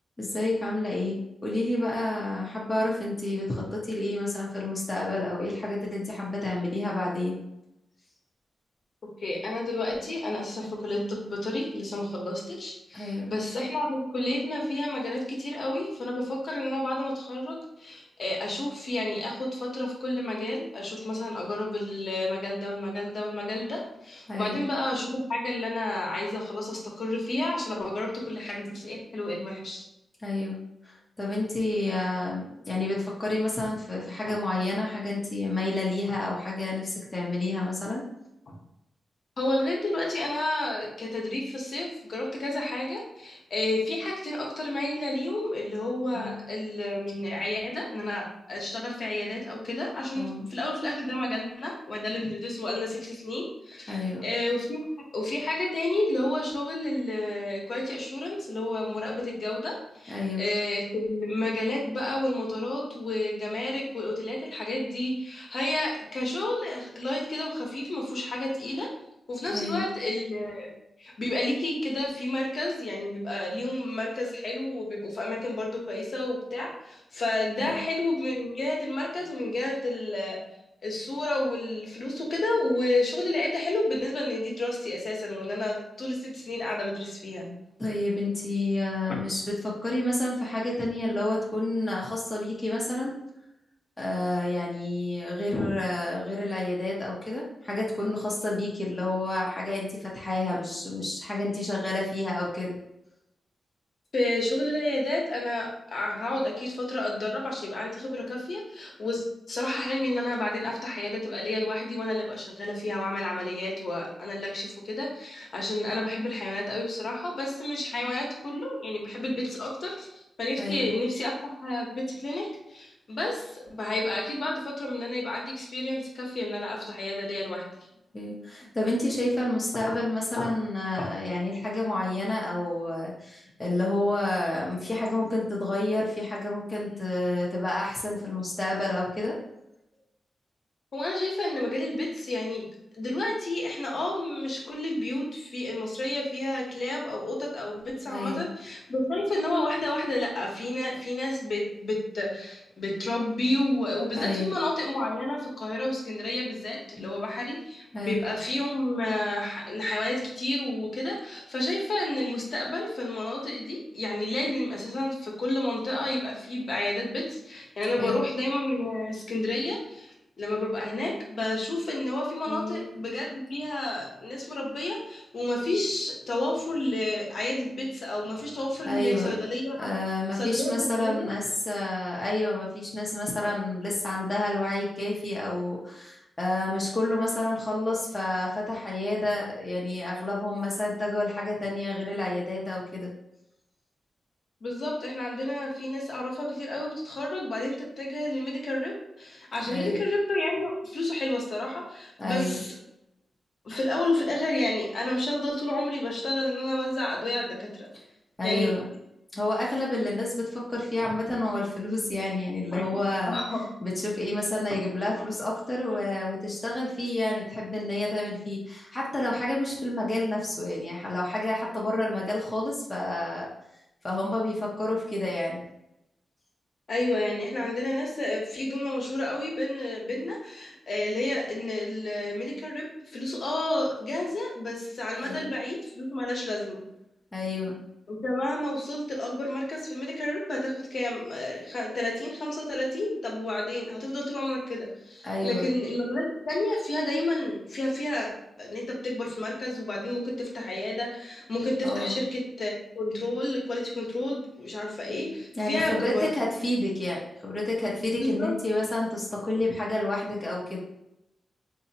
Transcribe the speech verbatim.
ازيك عاملة ايه؟ قوليلي بقى، حابة اعرف انتي بتخططي لايه مثلا في المستقبل، او ايه الحاجات اللي انتي حابة تعمليها بعدين؟ اوكي، انا دلوقتي انا اساسا في كليه طب بيطري، لسه ما خلصتش. ايوه. بس احنا عشان كليتنا فيها مجالات كتير قوي، فانا بفكر ان انا بعد ما اتخرج آه، اشوف يعني اخد فتره في كل مجال، اشوف مثلا اجرب المجال ده والمجال ده والمجال ده. وبعدين ايوه. بقى اشوف الحاجه اللي انا عايزه خلاص استقر فيها، عشان ابقى جربت كل حاجه، اشوف ايه الحلو وايه الوحش. ايوه. طب انتي آه، يعني بتفكري مثلا في في حاجة معينة، حاجة انتي مايلة ليها او حاجة نفسك تعمليها مثلا؟ هو لغاية دلوقتي أنا كتدريب في الصيف جربت كذا حاجة. آه، في حاجتين أكتر مايلة ليهم، اللي هو العيادة، إن أنا أشتغل في عيادات أو كده، عشان اه. في الأول وفي الآخر ده مجالنا وده اللي بندرسه بقالنا ست سنين. ايوه. آه، وفي وفي حاجة تاني اللي هو شغل ال quality assurance، اللي هو مراقبة الجودة. ايوه. آه، في المجالات بقى والمطارات والجمارك والاوتيلات، الحاجات دي هي كشغل لايت كده وخفيف، ما فيهوش حاجه تقيله. وفي نفس ايوه. الوقت ال... بيبقى ليكي كده في مركز، يعني بيبقى ليهم مركز حلو، وبيبقوا في اماكن برضو كويسه وبتاع. فده ايوه. حلو من جهه المركز ومن جهه ال... الصورة والفلوس وكده. وشغل العيادة حلو بالنسبة ان دي دراستي اساسا، وان انا طول الست سنين قاعدة بدرس فيها. طيب انتي آه، مش بتفكري مثلا في حاجة تانية اللي هو تكون خاصة بيكي مثلا؟ آه يعني غير آه غير العيادات او كده، حاجة تكون خاصة بيكي، اللي هو حاجة انتي فاتحاها، مش مش حاجة انتي شغالة فيها او كده. في شغل العيادات انا هقعد اكيد فتره اتدرب عشان يبقى عندي خبره كافيه. والصراحه حلمي ان انا بعدين افتح عياده تبقى ليا لوحدي، وانا اللي ابقى شغاله فيها واعمل عمليات وانا اللي اكشف وكده. عشان انا بحب الحيوانات قوي بصراحه، بس مش حيوانات كله، يعني بحب البيتس اكتر. ايوه. فنفسي نفسي افتح بيت كلينيك. بس هيبقى اكيد بعد فتره من ان انا يبقى عندي اكسبيرينس كافيه ان انا افتح عياده ليا لوحدي. اوكي. طب انتي شايفة المستقبل مثلا، آه، يعني حاجة معينة، او آه، اللي هو في حاجة ممكن تتغير، في حاجة ممكن ت- تبقى احسن في المستقبل او كده؟ هو انا شايفه ان مجال البيتس يعني دلوقتي احنا اه مش كل البيوت في المصريه فيها كلاب او قطط او بيتس عامه. ايوه. بس شايفه ان هو واحده واحده، لا، في نا في ناس بت بت بتربي، و- وبالذات في ايوه. مناطق معينه في القاهره واسكندريه بالذات اللي هو بحري، ايوه. بيبقى فيهم آه، ح- حيوانات كتير وكده. فشايفه ان المستقبل في المناطق دي، يعني لازم اساسا في كل منطقه يبقى فيه عيادات بيتس. يعني انا ايوه. بروح دايما آه، اسكندريه، لما ببقى هناك بشوف ان هو في مم. مناطق بجد فيها ناس مربية، ومفيش توافر لعيادة بيتس، او مفيش توافر ايوه. لصيدلية آه مفيش صيدلية مثلا بيطرية. ناس، آه ايوه، مفيش ناس مثلا لسه عندها الوعي الكافي، او آه مش كله مثلا خلص ففتح عيادة، يعني اغلبهم مثلا اتجهوا لحاجة تانية غير العيادات او كده. بالظبط، احنا عندنا في ناس اعرفها كتير قوي بتتخرج بعدين تتجه للميديكال ريب، عشان ايوه. الميديكال ريب يعني فلوسه حلوة الصراحة. ايوه. بس في الاول وفي الاخر يعني انا مش هفضل طول عمري بشتغل ان انا اوزع ادوية على الدكاترة يعني. ايوه. هو اغلب اللي الناس بتفكر فيه عامة هو الفلوس، يعني يعني اللي هو بتشوف ايه مثلا يجيب لها فلوس اكتر و- وتشتغل فيه، يعني تحب ان هي تعمل فيه، حتى لو حاجة مش في المجال نفسه، يعني ح- لو حاجة حتى بره المجال خالص، ف فهم بيفكروا في كده يعني. ايوه، يعني احنا عندنا ناس في جمله مشهوره قوي بين بينا، آه، اللي هي ان الميديكال ريب فلوسه اه جاهزه، بس على المدى ايوه. البعيد فلوسه ملهاش لازمه. ايوه. انت مهما وصلت لاكبر مركز في الميديكال ريب هتاخد كام؟ آه، خ- تلاتين خمسة وتلاتين، طب وبعدين هتفضل طول عمرك كده. ايوه. لكن المجالات التانية فيها دايما فيها فيها ان انت بتكبر في مركز، وبعدين ممكن تفتح عيادة، ممكن تفتح اه. شركة كنترول كواليتي كنترول مش عارفة ايه. يعني فيها بتبقى خبرتك هتفيدك، يعني خبرتك هتفيدك ان انت بالظبط. مثلا تستقلي بحاجة لوحدك او كده.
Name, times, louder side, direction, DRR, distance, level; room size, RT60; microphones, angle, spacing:
voice 1, 0.2-7.4 12.9-13.3 24.3-24.6 30.2-30.6 30.9-38.0 46.1-46.3 50.2-50.5 53.9-54.2 60.1-60.5 69.5-69.8 77.6-77.8 87.8-93.1 94.0-102.8 117.9-118.1 120.6-121.0 128.1-139.4 148.1-148.5 154.1-154.5 157.0-157.1 157.9-158.2 168.0-168.2 172.5-172.8 178.9-179.4 179.8-193.1 199.7-200.0 202.2-202.6 208.4-208.8 209.3-213.4 213.8-223.5 224.0-225.6 235.2-235.5 237.3-237.8 245.2-245.7 251.8-252.2 255.1-260.8, left 2 dB, 15° left, -5 dB, 0.7 m, -29 dB
voice 2, 9.2-29.8 39.4-68.9 69.3-70.7 71.0-80.4 80.8-87.4 104.1-127.9 130.4-130.5 131.0-131.1 140.9-142.7 142.9-179.9 180.3-181.3 194.6-202.7 203.6-207.9 208.4-208.8 212.7-212.8 213.3-213.7 226.9-236.8 238.1-248.3 248.6-256.3 258.1-258.5, left 1 dB, 50° left, -1 dB, 0.9 m, -31 dB
4.0 x 2.7 x 2.8 m, 0.83 s
wide cardioid pair, 170°, 0 cm